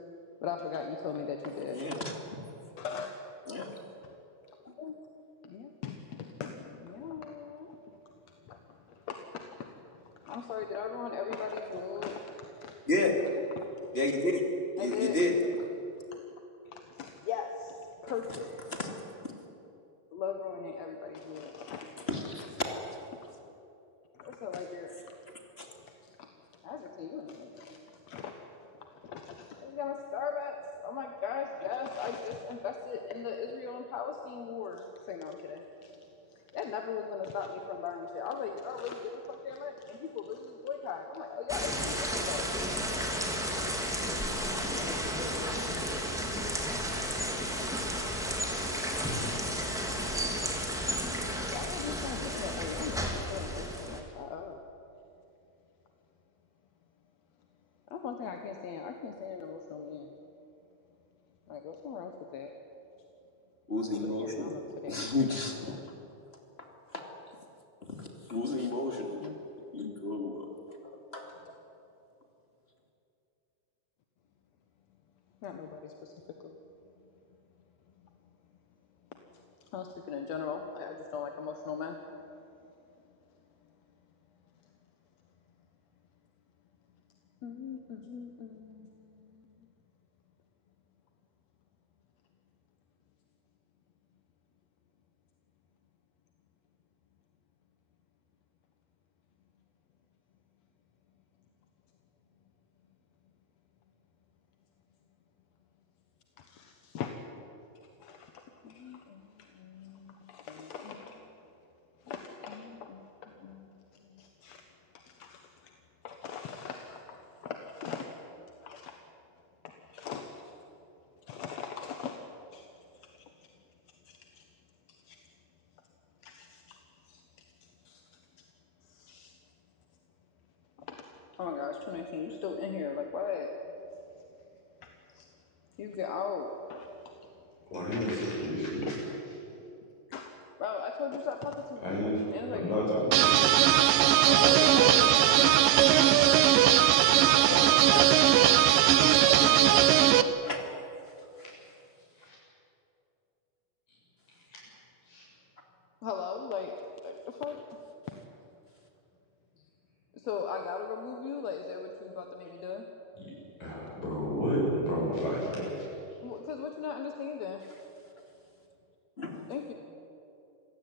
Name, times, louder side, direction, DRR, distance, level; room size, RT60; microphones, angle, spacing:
voice 1, 0.4-1.8 2.8-3.1 4.8-5.0 5.4-7.8 8.4-8.6 8.9-9.7 10.2-12.8 13.6-13.7 14.8-15.2 16.1-16.2 16.7-17.8 18.0-18.5 20.1-22.1 24.1-24.9 25.9-26.3 26.6-28.3 29.0-30.6 30.8-35.9 36.3-44.2 44.7-46.1 50.3-50.4 51.5-54.6 57.9-60.1 61.5-62.5 64.0-65.0 65.6-65.8 69.2-69.4 75.4-76.6 79.3-79.4 79.7-82.0 87.4-89.7 106.4-107.5 108.0-111.4 112.0-114.6 115.0-115.7 116.0-118.1 118.6-119.0 119.6-120.5 121.3-122.2 122.5-122.7 123.1-123.5 124.1-124.4 125.0-125.2 126.2-126.8 127.0-127.2 127.9-128.0 128.4-128.5 128.8-129.3 130.8-131.0 131.3-133.5 134.8-135.3 135.8-137.2 138.4-139.0 139.5-139.7 140.1-140.3 140.6-142.0 142.3-142.7 144.2-145.6 149.3-149.9 156.0-157.6 160.2-162.9 166.2-167.6 169.5-169.7, left 6 dB, 60° left, 4 dB, 2.2 m, -39 dB
voice 2, 1.7-2.1 3.5-3.7 12.9-13.1 13.9-14.4 14.8-15.3 18.8-18.9 22.1-22.5 25.6-25.7 63.7-64.6 64.9-65.7 66.9-67.0 67.9-69.3 69.7-70.5 70.8-71.6 147.5-147.6 147.9-148.1 150.4-150.6 151.4-151.5 169.2-169.4, left 2 dB, 20° left, 2 dB, 2.5 m, -32 dB
sound 1, 41.5-54.0, equal, ahead, 2.4 m, -33 dB
voice 3, 137.7-139.0 141.8-142.3 142.5-143.5 151.4-151.6 152.2-152.4 154.5-154.6 155.1-155.3 163.6-165.9, equal, 85° left, -4 dB, 9.7 m, -31 dB
sound 2, 143.1-150.2, right 12 dB, 85° right, 2.6 m, -20 dB
27.5 x 16.5 x 9.5 m, 2.8 s
omnidirectional pair, 3.8 m